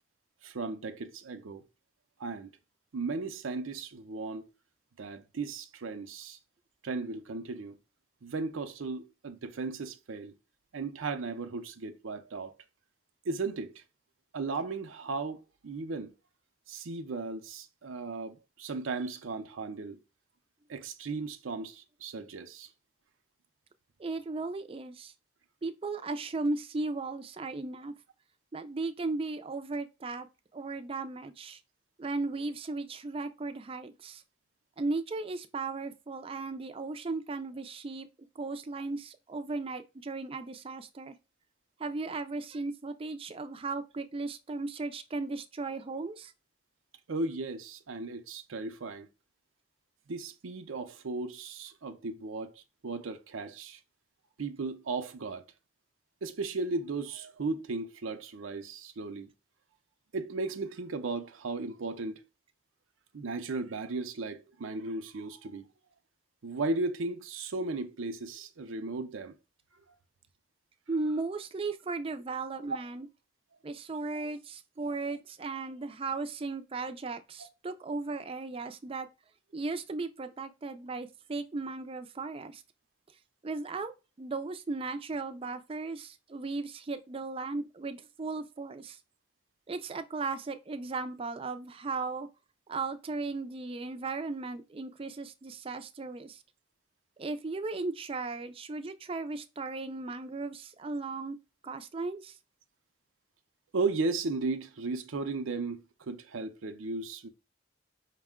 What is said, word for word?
from decades ago, and many scientists warn that this trends trend will continue. When coastal uh, defenses fail, entire neighborhoods get wiped out. Isn't it alarming how even sea walls uh, sometimes can't handle extreme storm surges? It really is. People assume seawalls are enough, but they can be overtapped or damaged when waves reach record heights. Nature is powerful and the ocean can reshape coastlines overnight during a disaster. Have you ever seen footage of how quickly storm surge can destroy homes? Oh, yes, and it's terrifying. The speed of force of the wat- water catch people off guard, especially those who think floods rise slowly. It makes me think about how important natural barriers like mangroves used to be. Why do you think so many places removed them? Mostly for development. Resorts, sports, and housing projects took over areas that used to be protected by thick mangrove forest. Without those natural buffers, waves hit the land with full force. It's a classic example of how altering the environment increases disaster risk. If you were in charge, would you try restoring mangroves along coastlines? Oh, yes, indeed. Restoring them could help reduce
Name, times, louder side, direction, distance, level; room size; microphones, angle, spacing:
voice 1, 0.4-1.7 2.2-2.5 2.9-4.5 5.0-6.4 6.8-7.8 8.2-10.4 10.7-12.5 13.2-13.8 14.3-16.1 16.7-20.0 20.7-22.7 47.1-49.1 50.1-53.8 54.4-55.4 56.2-59.3 60.1-62.2 63.1-65.7 66.4-69.4 69.9-70.0 72.7-72.8 103.7-107.3, right 3 dB, 85° right, 0.6 m, -36 dB
voice 2, 24.0-25.1 25.6-27.9 28.5-30.3 30.5-31.6 32.0-34.2 34.8-38.1 38.4-41.2 41.8-46.3 70.9-73.1 73.6-79.1 79.5-82.6 83.4-83.9 84.2-89.0 89.7-92.3 92.7-96.4 97.2-101.4 101.6-102.4, right 3 dB, 30° right, 0.4 m, -36 dB
5.2 x 2.1 x 3.6 m
head